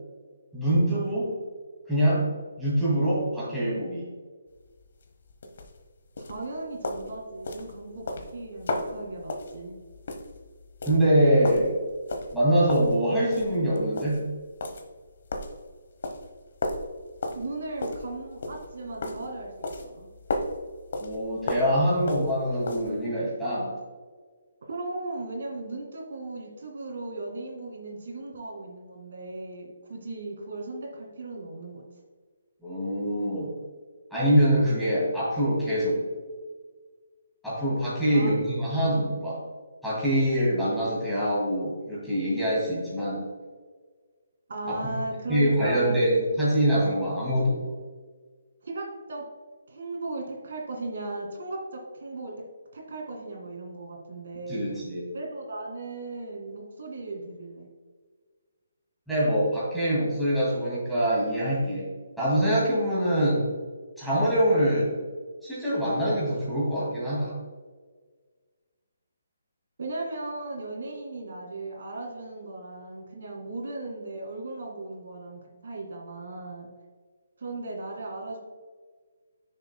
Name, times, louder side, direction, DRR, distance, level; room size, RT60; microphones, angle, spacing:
voice 1, 0.5-1.3 1.9-2.2 2.6-4.1 10.9-11.7 12.3-14.2 21.0-23.7 32.6-33.5 34.1-36.0 37.4-39.4 39.8-43.2 45.3-47.6 54.5-55.0 59.1-61.9 62.2-63.5 64.0-64.9 65.4-67.3, equal, ahead, -10 dB, 2.2 m, -24 dB
sound 1, 4.6-23.0, left 2 dB, 55° left, 1.0 m, -35 dB
voice 2, 6.2-9.8 17.3-20.1 24.7-31.8 38.1-38.9 44.5-46.1 48.6-49.2 49.7-52.3 52.7-54.7 55.1-57.7 69.8-76.7 77.4-78.4, right 2 dB, 65° right, 0 dB, 2.0 m, -37 dB
10.5 x 6.6 x 2.2 m, 1.5 s
hypercardioid pair, 170°, 0 cm